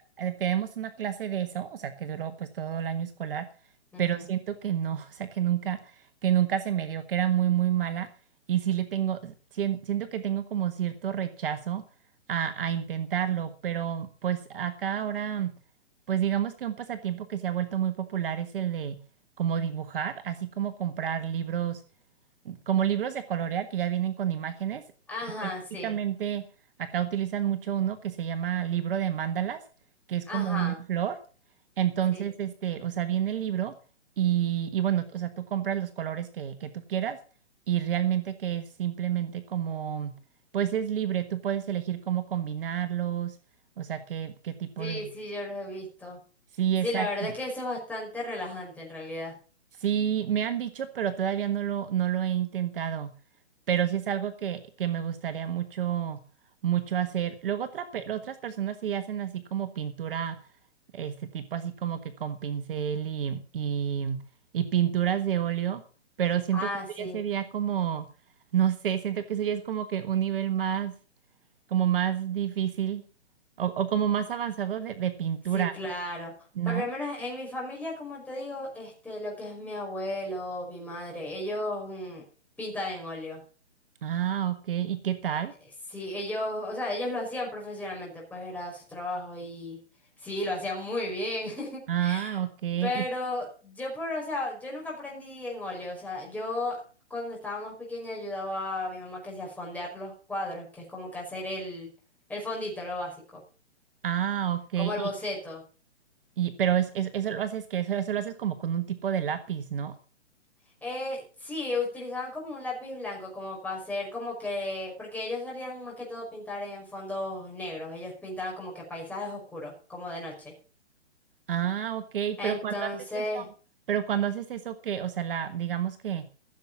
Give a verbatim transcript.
Eh, tenemos una clase de eso, o sea, que duró, pues, todo el año escolar, pero Ujú. siento que no, o sea, que nunca que nunca se me dio, que era muy, muy mala, y sí le tengo sien siento que tengo como cierto rechazo a a intentarlo, pero, pues, acá ahora, pues, digamos que un pasatiempo que se ha vuelto muy popular es el de como dibujar, así como comprar libros, como libros de colorear que ya vienen con imágenes. Ajá, sí. Específicamente, acá utilizan mucho uno que se llama libro de mandalas, que es como una Ajá. flor. Entonces, Sí. este, o sea, viene el libro y y bueno, o sea, tú compras los colores que que tú quieras y realmente que es simplemente como, pues, es libre, tú puedes elegir cómo combinarlos, o sea, qué qué tipo de Sí, sí, yo lo he visto. Sí, Sí, la verdad es exacto. que eso es bastante relajante en realidad. Sí, me han dicho, pero todavía no lo no lo he intentado, pero sí es algo que que me gustaría mucho mucho hacer. Luego otra pe otras personas sí hacen así como pintura, este, tipo así como que con pincel y y y pinturas de óleo, pero siento que Ah, eso ya sí. sería como, no sé, siento que eso ya es como que un nivel más, como más difícil o o como más avanzado de de pintura, Sí, claro. Por lo ¿no? menos en mi familia, como te digo, este, lo que es mi abuelo, mi madre, ellos mm, pintan en óleo. Ah, okey, ¿y qué tal? Eh, Sí, ellos, o sea, ellos lo hacían profesionalmente, pues era su trabajo y sí, lo hacían muy bien. Ah, okey. Y Pero yo por, o sea, yo nunca aprendí en óleo, o sea, yo cuando estaba más pequeña ayudaba a mi mamá que hacía fondear los cuadros, que es como que hacer el, el fondito, lo básico, ah, como okey. el Y boceto. y pero es es eso lo haces, que eso eso lo haces como con un tipo de lápiz, ¿no? Eh, sí, utilizaban como un lápiz blanco, como para hacer como que, porque ellos solían más que todo pintar en fondos negros, ellos pintaban como que paisajes oscuros, como de noche. Ah, okey, pero cuando haces Entonces, eso pero cuando haces eso, ¿qué? O sea, la digamos que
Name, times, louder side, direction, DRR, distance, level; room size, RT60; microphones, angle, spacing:
voice 1, 0.2-3.5 4.0-5.9 6.2-8.1 8.5-11.8 12.3-15.5 16.1-19.0 19.4-21.8 22.4-24.8 25.4-25.5 25.8-26.4 26.8-29.6 30.1-31.2 31.8-33.7 34.2-37.2 37.7-40.1 40.5-43.4 43.8-45.1 46.6-47.3 49.8-53.1 53.7-56.2 56.6-60.4 60.9-64.2 64.5-65.8 66.2-66.7 67.0-68.0 68.5-70.9 71.7-73.0 73.6-75.7 76.6-76.8 84.0-85.5 91.9-93.0 104.0-105.1 106.4-109.9 121.5-122.9 123.1-123.4 123.9-126.3, right 10 dB, 50° right, 10 dB, 1.3 m, -29 dB
voice 2, 3.9-4.3 25.1-25.9 30.3-30.8 32.1-32.3 44.8-46.2 46.8-49.3 66.5-67.2 75.5-76.3 76.7-82.2 82.6-83.4 85.9-89.8 90.2-92.4 92.8-96.8 97.1-101.9 102.3-103.4 104.8-105.6 110.8-120.5 122.4-123.5, left 1 dB, 5° left, -2 dB, 5.4 m, -34 dB
15.5 x 7.4 x 7.0 m, 0.40 s
hypercardioid pair, 150°, 35 cm